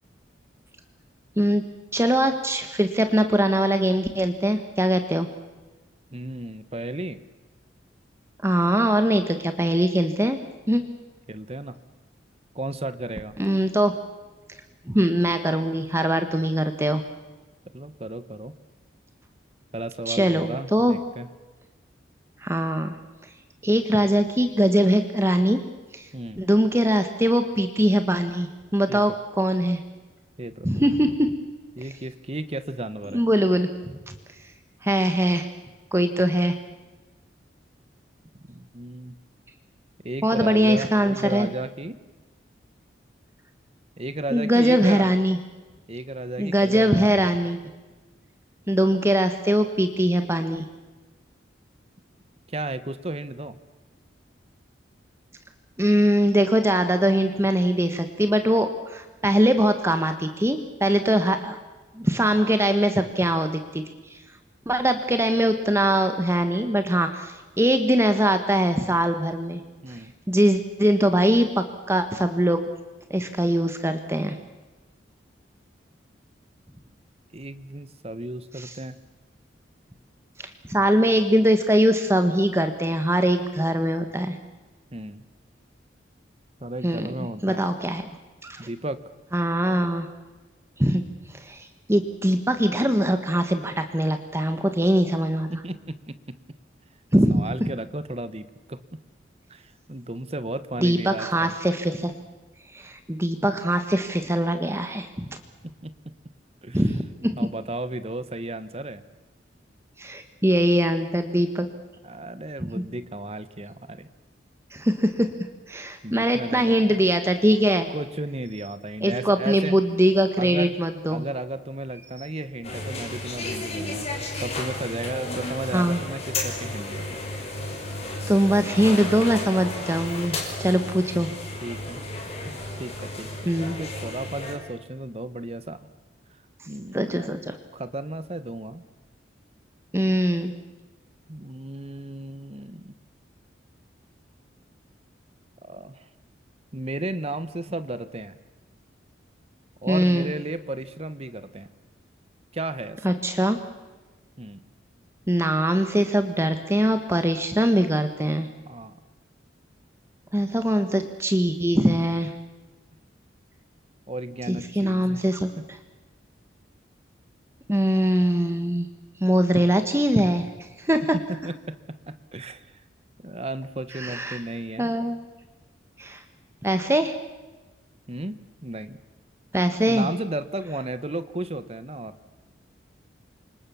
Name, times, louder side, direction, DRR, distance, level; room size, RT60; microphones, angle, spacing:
voice 1, 1.9-5.3 8.4-10.4 10.7-10.8 13.4-13.9 14.8-17.0 20.0-21.0 22.4-22.9 23.6-25.6 25.9-26.1 26.4-29.8 30.6-31.3 33.1-33.7 34.1-34.2 34.8-35.5 35.9-36.6 40.2-41.5 44.3-45.4 46.4-47.6 48.7-50.6 55.8-61.6 61.9-64.2 64.7-69.6 69.9-72.6 73.1-74.4 78.6-78.7 80.4-84.3 86.8-87.1 87.4-88.1 88.4-88.7 89.3-90.1 90.8-91.0 91.3-95.5 97.1-97.4 100.8-102.1 102.7-105.3 106.7-107.4 110.0-111.7 112.6-112.8 114.7-115.3 115.7-117.9 119.0-121.2 122.2-122.3 125.7-126.0 128.3-131.3 133.4-133.8 136.9-137.5 139.9-140.5 149.9-150.3 153.0-153.6 155.3-158.5 160.3-162.3 164.5-165.5 167.7-168.9 169.2-171.2 173.9-174.4 174.8-175.2 176.0-176.2 176.6-177.2 179.5-180.1, equal, 15° right, 8 dB, 1.5 m, -22 dB
voice 2, 6.1-7.2 11.3-11.8 12.5-13.3 17.7-18.5 19.7-21.3 26.1-26.4 28.9-29.1 30.4-30.9 31.7-33.2 38.5-39.1 40.0-42.0 44.0-45.2 45.9-47.4 52.5-53.6 69.8-70.1 77.3-79.0 84.9-85.2 86.6-87.6 88.6-89.0 95.5-96.4 97.1-98.8 99.5-101.6 105.6-105.9 106.6-107.1 107.4-109.0 112.0-114.1 116.0-117.0 117.9-119.8 120.4-120.7 121.1-124.1 124.4-127.2 131.6-132.0 132.8-133.3 133.6-135.9 136.7-137.4 137.7-138.9 141.3-142.9 145.6-146.0 146.7-148.4 149.8-151.7 152.5-153.2 154.4-154.6 158.7-158.9 164.1-165.6 171.1-171.7 172.3-172.7 173.2-174.9 178.1-179.0 179.8-182.1, right 1 dB, 35° right, 13 dB, 1.3 m, -34 dB
sound 1, 122.6-134.5, left 2 dB, 35° left, 5.5 m, -33 dB
28.5 x 25.5 x 7.1 m, 1.2 s
head